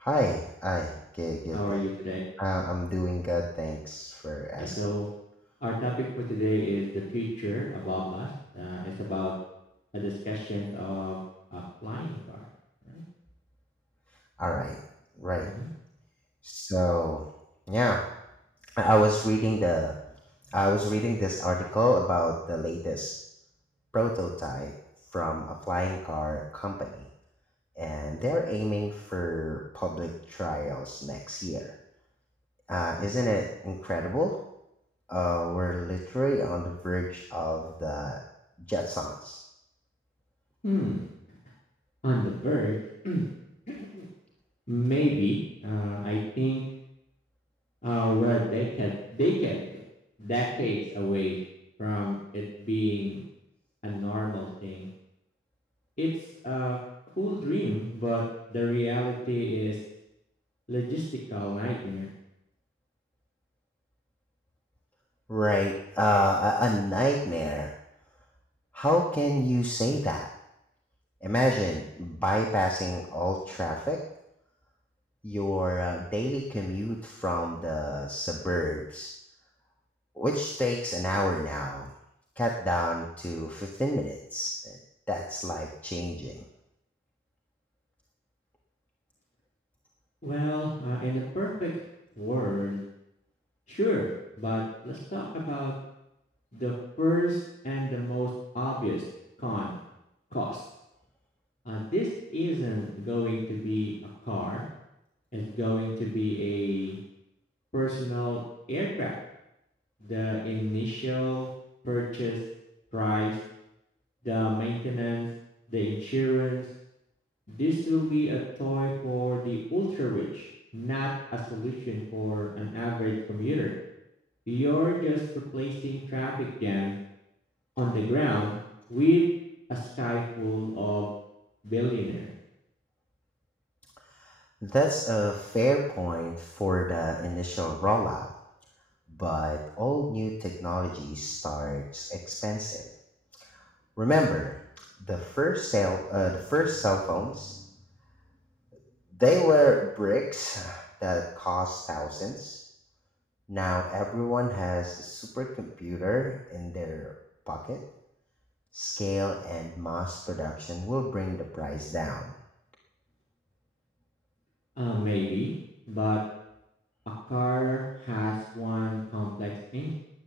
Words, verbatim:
Hi, hi, good, good. How are you today? Um, I'm doing good. Thanks for Okay, asking. so our topic for today is the future above us. Uh, it's about a discussions of a flying car, right? All right, right. Mm-hmm. So, yeah, I I was reading the, I was reading this article about the latest prototype from a flying car company, and they're aiming for public trials next year. Uh, isn't it incredible? Uh, we're literally on the verge of the Jetsons. Hmm. On the verge, maybe. Uh, I think uh, we're decade, decade, decades away from it being a normal thing. It's a cool dream, but the reality is logistical nightmare. Right, uh, a, a nightmare. How can you say that? Imagine bypassing all traffic, your uh, daily commute from the suburbs, which takes an hour now, cut down to fifteen minutes. That's life changing. Well, uh, in a perfect world, sure, but let's talk about the first and the most obvious con cost. Uh, this isn't going to be a car, it's going to be a personal aircraft. The initial purchase price, the maintenance, the insurance, this will be a toy for the ultra rich, not a solution for an average commuter. You're just replacing traffic jams on the ground with a sky full of billionaires. That's a fair point for the initial rollout, but all new technology starts expensive. Remember, the first cell, uh, the first cell phones, they were bricks that cost thousands. Now everyone has a supercomputer in their pocket. Scale and mass production will bring the price down. Uh, maybe, but a car has one complex engine.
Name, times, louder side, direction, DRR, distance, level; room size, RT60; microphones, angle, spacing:
voice 1, 0.0-1.8 2.4-4.7 14.4-14.8 15.2-15.5 16.4-17.2 17.7-18.0 18.8-19.9 20.5-23.1 23.9-24.7 25.1-27.1 27.8-31.7 32.7-34.4 35.1-38.2 38.7-39.4 65.3-67.7 68.7-70.3 71.2-74.0 75.2-79.1 80.1-81.9 82.4-84.8 85.1-86.4 134.2-138.3 139.2-142.9 144.0-147.5 149.2-152.6 153.5-157.1 157.5-157.8 158.7-162.3, equal, 10° left, -2 dB, 1.4 m, -28 dB
voice 2, 1.5-2.2 4.6-5.1 5.6-9.3 9.9-11.2 11.5-12.4 12.9-13.0 15.5-15.7 40.6-41.0 42.0-42.8 43.0-43.2 43.7-44.1 44.7-46.6 47.8-49.8 50.2-51.4 51.8-53.2 53.8-54.9 56.0-56.1 56.4-56.8 57.2-58.2 58.5-59.8 60.7-61.0 61.3-62.1 90.2-91.7 92.2-92.8 93.7-94.1 94.4-95.7 96.5-97.4 97.6-99.0 99.4-99.8 100.3-100.6 101.7-103.9 104.2-104.6 105.3-107.0 107.7-108.4 108.7-109.1 110.0-111.5 111.8-112.4 112.9-113.4 114.2-115.3 115.7-116.7 117.5-120.5 120.7-123.7 124.5-125.2 125.5-126.9 127.8-128.6 128.9-129.3 129.7-131.1 131.6-132.3 164.8-165.5 165.9-166.2 167.3-169.9, equal, 40° left, -5 dB, 3.7 m, -29 dB
19.5 x 9.9 x 7.2 m, 0.84 s
head